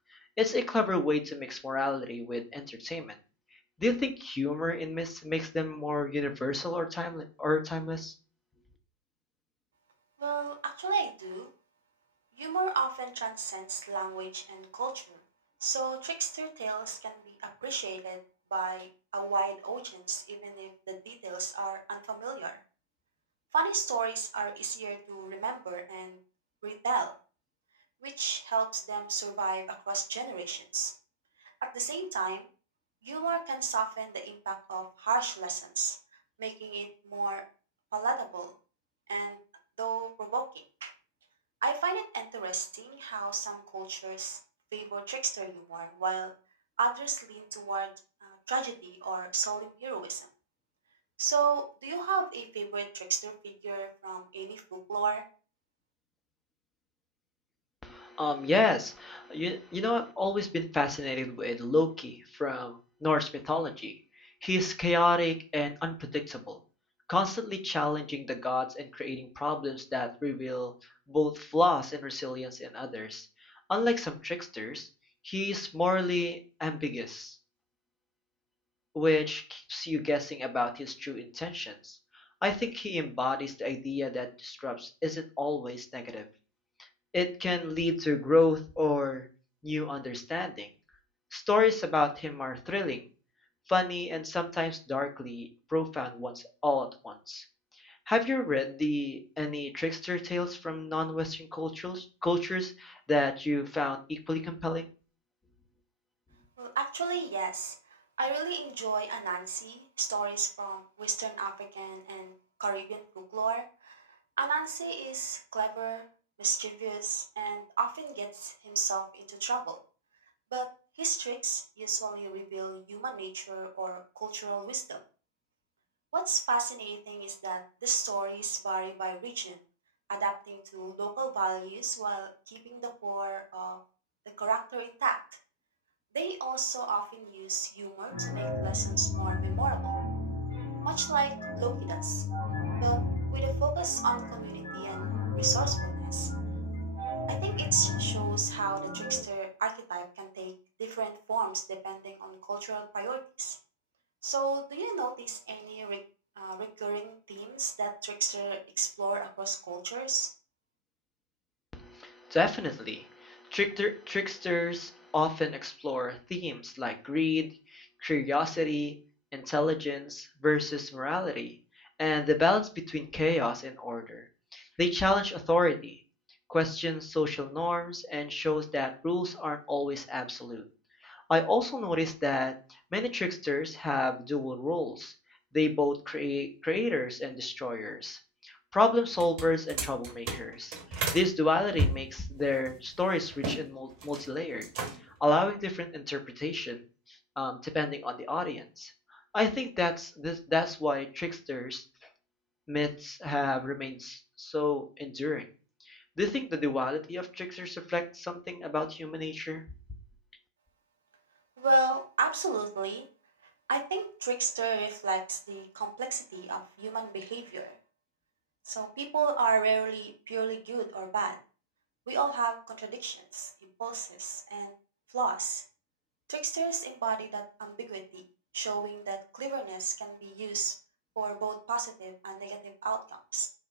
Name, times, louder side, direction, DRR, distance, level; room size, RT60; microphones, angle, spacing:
voice 1, 0.4-3.1 3.8-8.1 57.8-66.6 67.1-70.7 71.1-73.3 73.7-74.9 75.2-77.4 78.9-82.0 82.4-86.2 87.1-89.3 89.6-90.7 91.3-93.0 93.7-97.4 97.8-104.9 161.7-168.9 169.3-171.5 172.0-174.3 174.5-176.0 176.5-180.6 181.0-185.1 185.5-190.7 191.1-194.7 195.2-196.8 197.1-198.9 199.3-201.8 202.7-205.4 205.9-209.6, left 2 dB, 10° left, 7 dB, 0.6 m, -30 dB
voice 2, 10.2-11.5 12.4-15.2 15.6-18.2 18.5-18.9 19.1-22.6 23.5-26.2 26.6-27.1 28.0-30.9 31.7-32.4 33.0-36.0 36.4-37.4 37.9-38.5 39.1-39.4 39.8-40.5 40.8-40.9 41.6-44.4 44.7-46.3 46.8-47.9 48.2-50.3 51.2-55.2 106.6-107.8 108.2-112.3 112.6-113.0 113.3-114.0 114.4-116.0 116.4-119.8 120.5-120.7 121.0-125.0 126.1-129.6 130.1-133.8 134.4-135.2 136.1-139.9 140.8-142.2 142.8-143.0 143.3-146.3 147.3-150.5 150.8-153.6 154.2-156.0 156.4-160.3 211.6-213.1 213.7-217.7 218.7-221.4 222.1-223.5 223.8-224.7 225.1-225.6 226.3-228.2 228.5-230.7 231.2-233.5, right 5 dB, 65° right, 6 dB, 0.6 m, -33 dB
sound 1, 138.1-149.2, left 3 dB, 85° left, 1.1 m, -34 dB
sound 2, 189.1-191.3 191.8-193.6 193.9-194.3 194.6-195.2, right 1 dB, 45° right, 1.1 m, -33 dB
3.1 x 2.2 x 3.6 m, 0.35 s
figure-of-eight pair, 90°, 0 cm